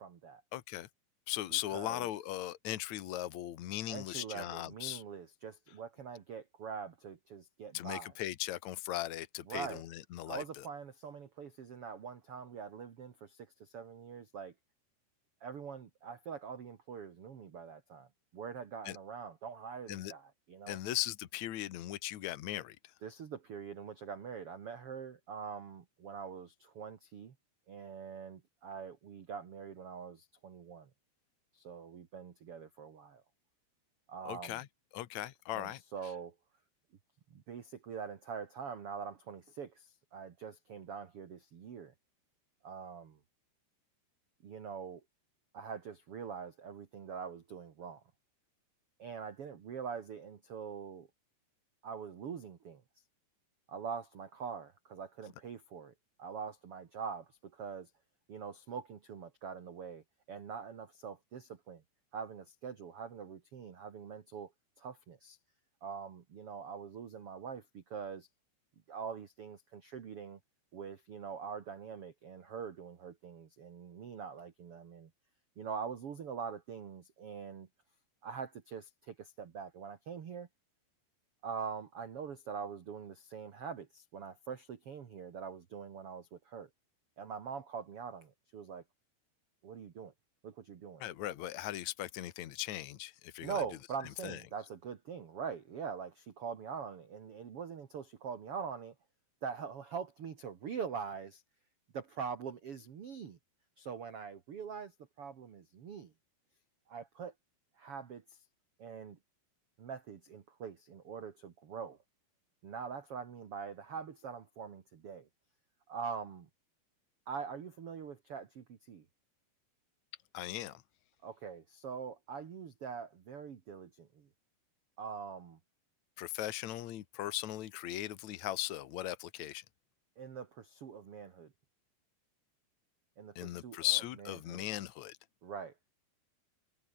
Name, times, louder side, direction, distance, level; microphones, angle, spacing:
voice 1, 0.0-0.4 1.5-2.1 3.9-8.1 9.5-9.8 10.3-14.5 15.4-18.1 18.3-20.8 23.0-27.3 27.7-30.9 31.5-33.2 34.1-34.6 35.5-36.3 37.3-41.9 42.6-43.2 44.4-45.0 45.5-48.0 49.0-51.1 51.8-52.8 53.7-55.9 56.2-57.9 58.3-61.8 62.1-64.5 64.8-65.4 65.8-68.3 68.9-70.4 70.7-75.1 75.6-77.7 78.2-80.5 81.4-86.7 87.2-88.8 89.6-90.1 90.4-91.0 93.4-98.9 99.4-101.4 101.9-103.4 103.8-106.1 106.9-107.3 107.8-108.4 108.8-109.2 109.8-112.0 112.6-115.3 115.9-116.5 117.3-119.1 121.2-124.3 125.0-125.6 130.2-131.5 133.2-134.7 135.4-135.9, right 6 dB, 55° right, 1.6 m, -44 dB
voice 2, 0.5-0.9 1.3-5.0 7.7-10.7 18.9-19.0 19.9-20.1 20.7-22.8 34.2-34.7 34.9-35.8 91.0-93.6 94.2-94.4 120.3-120.8 126.2-129.6 133.4-135.2, left 14 dB, 75° left, 1.7 m, -38 dB
omnidirectional pair, 5.2 m